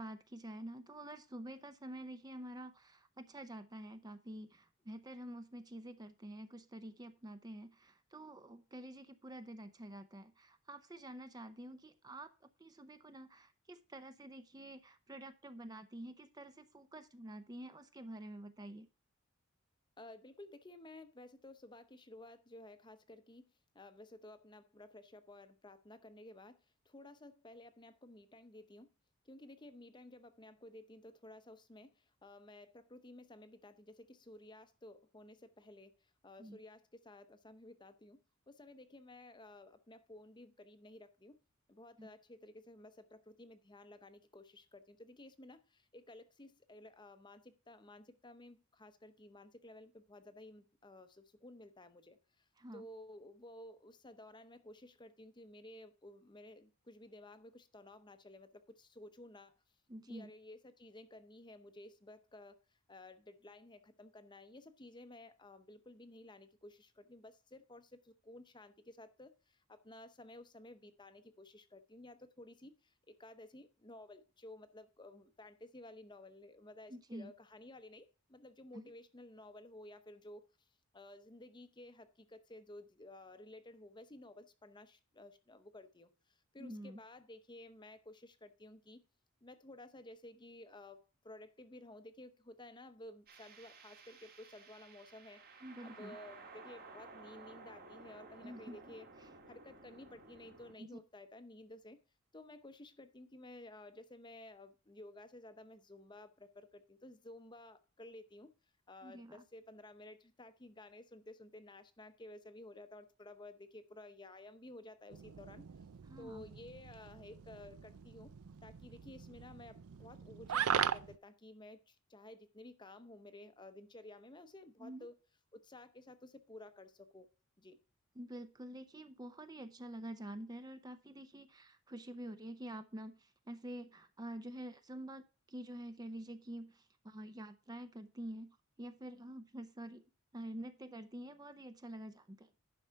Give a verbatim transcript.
बात की जाए ना तो अगर सुबह का समय देखिए हमारा अच्छा जाता है, काफ़ी बेहतर हम उसमें चीज़ें करते हैं, कुछ तरीके अपनाते हैं, तो कह लीजिए कि पूरा दिन अच्छा जाता है। आपसे जानना चाहती हूँ कि आप अपनी सुबह को ना किस तरह से देखिए प्रोडक्टिव बनाती हैं, किस तरह से फ़ोकस्ड बनाती हैं, उसके बारे में बताइए? अ, बिल्कुल देखिए, मैं वैसे तो सुबह की शुरुआत जो है ख़ासकर कि अ, वैसे तो अपना पूरा फ्रेश अप और प्रार्थना करने के बाद थोड़ा-सा पहले अपने आप को मी टाइम देती हूँ। क्योंकि देखिए मी टाइम जब अपने आप को देती हूँ तो थोड़ा-सा उसमें अ, मैं प्रकृति में समय बिताती हूँ। जैसे कि सूर्यास्त होने से पहले अ, जी। सूर्यास्त के साथ समय बिताती हूँ। उस समय देखिए मैं अ, अपना फ़ोन भी करीब नहीं रखती हूँ। बहुत हुँ, अच्छे तरीके से मैं सब प्रकृति में ध्यान लगाने की कोशिश करती हूँ। तो देखिए इसमें ना एक अलग सी स एल अ, मानसिकता मानसिकता में ख़ासकर कि मानसिक लेवल पे बहुत ज़्यादा ही अ, सु सुकून मिलता है मुझे। तो हाँ। वो उस दौरान मैं कोशिश करती हूँ कि मेरे उ मेरे कुछ भी दिमाग में कुछ तनाव ना चले, मतलब कुछ सोचूँ ना कि जी। अरे ये सब चीज़ें करनी है मुझे, इस वक़्त का अ, डेडलाइन है, ख़त्म करना है। ये सब चीज़ें मैं अ, बिल्कुल भी नहीं लाने की कोशिश करती हूँ। बस सिर्फ़ और सिर्फ़ सुकून शांति के साथ अपना समय उस समय बिताने की कोशिश करती हूँ। या तो थोड़ी-सी एकाध ऐसी नॉवल जो मतलब अ, फैंटेसी वाली नॉवल, मतलब ऐसी जी। क कहानी वाली नहीं, मतलब जो हुँ, मोटिवेशनल नॉवल हो या फिर जो अ, ज़िंदगी के हकीकत से जो अ, रिलेटेड हो, वैसी नॉवेल्स पढ़ना श अ, श वो करती हूँ। फिर उसके हुँ, बाद देखिए मैं कोशिश करती हूँ कि मैं थोड़ा-सा जैसे कि अ, प्रोडक्टिव भी रहूँ। देखिए होता है ना, अब सर्द व ख़ास करके अब तो सर्द वाला मौसम है। अब बिल्कुल। देखिए बहुत नींद-नींद आती है और कहीं न कहीं देखिए हरकत करनी पड़ती है, नहीं तो नहीं जी। हो पाता है नींद से। तो मैं कोशिश करती हूँ कि मैं अ, जैसे मैं अ, योगा से ज़्यादा मैं ज़ुम्बा प्रेफ़र करती हूँ, तो ज़ुम्बा कर लेती हूँ अ, अरे वाह! दस से पंद्रह मिनट, ताकि गाने सुनते-सुनते नाचना के वैसे भी हो जाता है और थोड़ा बहुत देखिए पूरा व्यायाम भी हो जाता है उसी दौरान। तो हाँ। ये अ, एक अ, करती हूँ, ताकि देखिए इसमें ना मैं अप- बहुत ऊर्जा आती है मेरे अंदर, ताकि मैं च चाहे जितने भी काम हो मेरे अ, दिनचर्या में, मैं उसे बहुत हुँ। उत्साह के साथ उसे पूरा कर सकूँ। जी। बिल्कुल, देखिए बहुत ही अच्छा लगा जानकर और काफ़ी देखिए खुशी भी हो रही है कि आप ना ऐसे अ, जो है ज़ुम्बा की जो है कह लीजिए कि अ, यात्राएँ करती हैं या फिर अ, सॉरी अ, नृत्य करती हैं, बहुत ही अच्छा लगा जानकर।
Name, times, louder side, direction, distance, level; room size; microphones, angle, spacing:
voice 1, 0.0-12.3 12.6-18.9 36.4-36.6 42.0-42.1 52.6-52.9 59.9-60.3 76.9-77.3 78.7-78.9 86.6-87.0 95.6-96.2 98.4-98.9 99.2-99.3 100.8-101.0 109.0-109.4 116.0-116.4 124.8-125.1 128.2-140.0 140.3-142.5, right 1 dB, 15° right, 0.5 m, -48 dB
voice 2, 20.0-23.5 23.7-26.6 26.9-28.9 29.3-35.9 36.2-38.2 38.5-41.3 41.7-52.4 52.7-59.5 60.1-62.6 62.9-80.4 80.9-86.1 86.5-89.0 89.4-99.1 99.5-102.0 102.3-108.5 108.9-115.7 116.2-118.3 118.6-125.2 125.5-127.3 127.6-127.8, left 1 dB, 20° left, 0.7 m, -54 dB
sound 1, 93.3-100.7, right 3 dB, 45° right, 1.7 m, -56 dB
sound 2, 115.1-121.1, right 8 dB, 75° right, 0.5 m, -40 dB
11.0 x 5.6 x 4.5 m
head